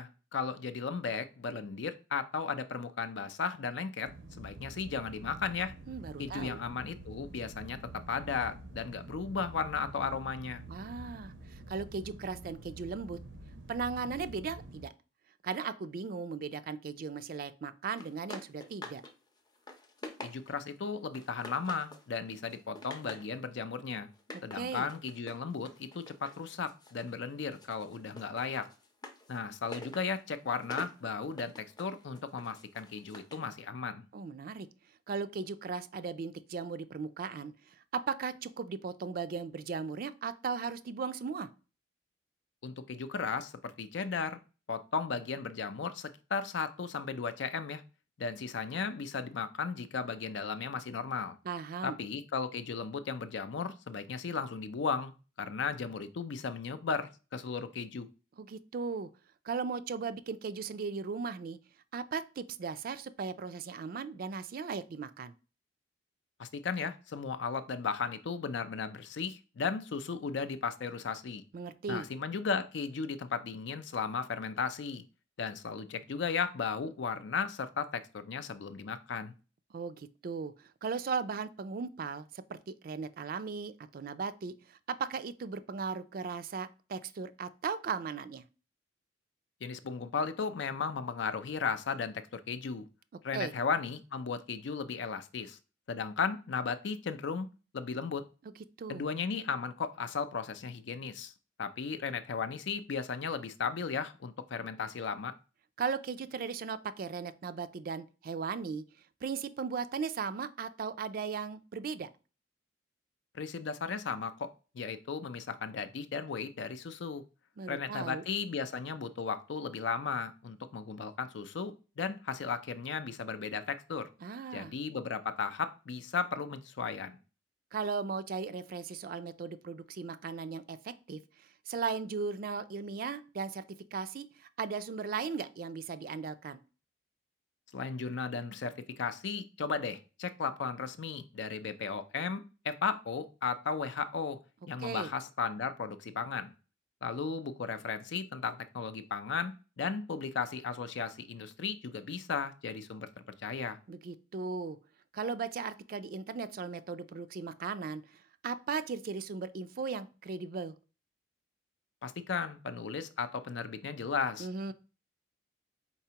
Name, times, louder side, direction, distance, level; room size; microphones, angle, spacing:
voice 1, 0.0-5.7 6.2-10.6 20.2-24.1 24.4-28.7 29.3-34.0 42.6-44.4 44.7-47.8 48.2-51.4 51.8-58.1 66.4-71.4 71.9-75.0 75.4-79.3 89.6-92.9 93.2-95.6 95.9-97.5 97.7-98.3 98.9-101.3 101.6-105.3 113.3-117.2 117.7-124.1 124.5-127.2 137.7-144.4 144.7-146.5 147.0-153.1 153.4-153.8 162.0-164.7, left 5 dB, 70° left, 0.5 m, -35 dB
sound 1, 4.0-14.8, right 2 dB, 90° right, 0.7 m, -48 dB
voice 2, 5.9-6.6 10.7-13.2 13.7-14.9 15.4-19.0 24.5-24.9 34.1-34.7 35.1-41.5 51.4-52.0 58.4-59.1 59.4-61.6 61.9-65.3 71.5-72.1 79.7-88.4 93.3-93.5 98.8-99.0 105.8-108.8 109.2-112.1 117.6-118.2 124.2-124.7 127.7-131.2 131.7-133.6 133.9-136.6 144.8-145.1 153.9-154.8 155.1-160.7 164.4-164.7, right 5 dB, 50° right, 0.4 m, -37 dB
sound 2, 18.0-19.1 19.5-20.7 21.1-22.1 22.4-23.3 24.1-27.2 27.5-33.5, left 2 dB, 20° left, 0.6 m, -48 dB
4.5 x 4.1 x 2.8 m
head